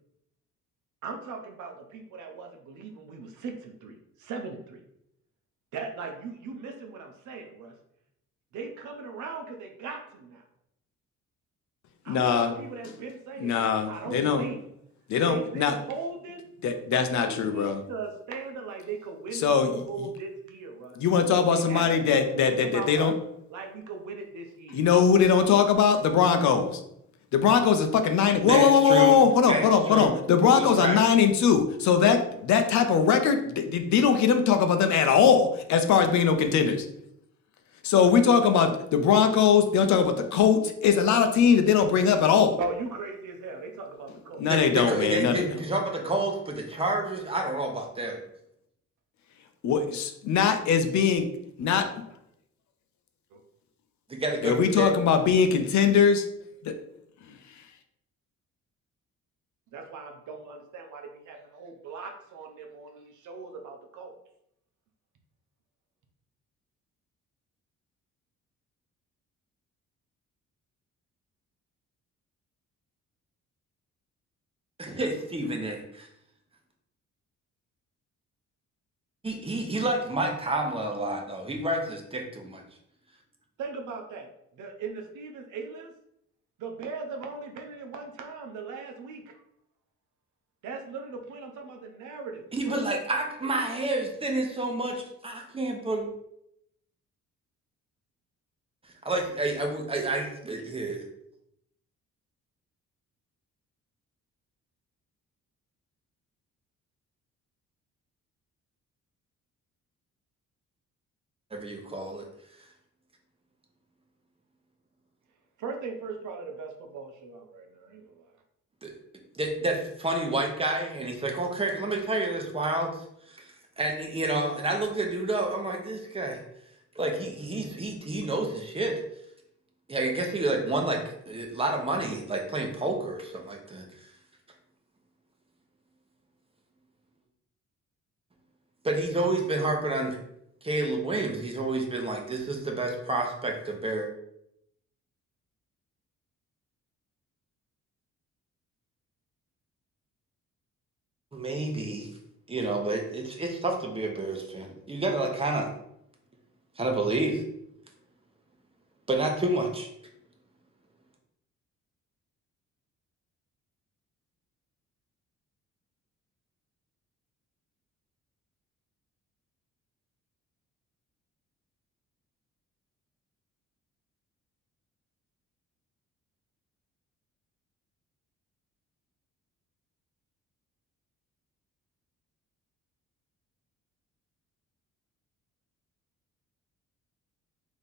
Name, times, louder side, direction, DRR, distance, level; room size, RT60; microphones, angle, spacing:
voice 1, 1.0-4.8 5.7-7.7 8.5-10.4 12.0-14.6 15.2-16.4 16.9-21.0 21.5-23.1 23.5-24.8 42.6-44.6 53.3-53.4 59.7-64.1 83.6-84.3 84.6-85.9 86.6-89.3 90.6-92.9 115.6-118.3, right 4 dB, 75° right, 4 dB, 0.8 m, -39 dB
voice 2, 12.1-12.5 13.4-14.4 15.1-15.7 16.6-17.8 19.3-19.7 21.0-23.1 24.7-26.8 27.3-36.9 37.8-42.6 44.4-45.5 49.6-51.2 51.6-52.0 54.4-56.3 56.6-56.7, left 7 dB, 70° left, 7 dB, 0.6 m, -21 dB
voice 3, 28.4-30.1 30.5-31.0 44.5-48.2 54.1-54.9 74.8-76.1 79.2-82.6 92.5-96.1 99.0-101.1 111.5-112.2 118.8-118.9 119.3-123.4 123.8-126.4 126.9-129.0 129.9-133.8 138.8-140.2 140.6-144.1 151.3-152.1 152.5-155.7 156.8-157.4 159.1-159.9, right 2 dB, 20° right, 2 dB, 1.0 m, -29 dB
3.4 x 3.0 x 4.1 m, 0.75 s
cardioid pair, 90°, 30 cm